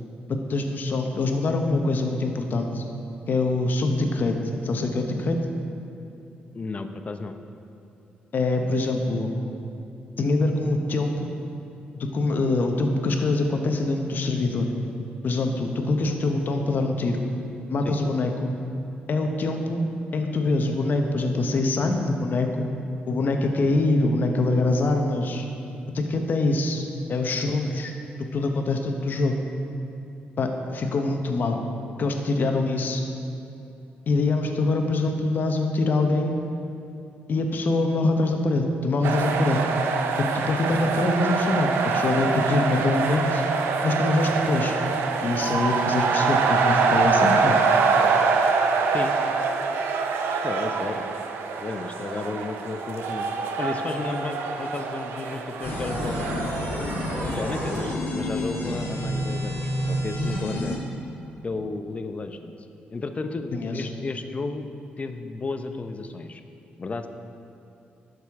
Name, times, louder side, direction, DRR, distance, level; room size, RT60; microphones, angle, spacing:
voice 1, 0.3-2.8 3.3-4.3 4.6-5.4 8.3-9.3 10.2-11.3 12.0-14.7 15.2-17.2 17.7-18.5 19.1-19.8 20.1-22.7 23.1-25.5 25.9-27.9 28.3-29.4 30.4-31.6 32.0-33.0 34.1-36.4 37.3-39.6 40.2-43.4 43.8-44.7 45.2-47.6 63.5-63.9, left 2 dB, 55° left, 4 dB, 1.0 m, -24 dB
voice 2, 6.5-7.3 17.8-18.0 27.6-27.7 48.9-49.2 50.3-51.1 51.6-53.3 53.6-56.3 57.1-60.8 61.4-62.5 62.9-64.7 65.0-66.4 66.8-67.1, left 3 dB, 35° left, 8 dB, 0.6 m, -33 dB
Crowd Cheering - Soft Cheering and Chatter, 39.0-57.9, right 4 dB, 85° right, 0.6 m, -25 dB
sound 1, 55.6-60.8, left 1 dB, 80° left, 1.3 m, -29 dB
11.5 x 6.6 x 3.6 m, 2.8 s
cardioid pair, 80°, 4 cm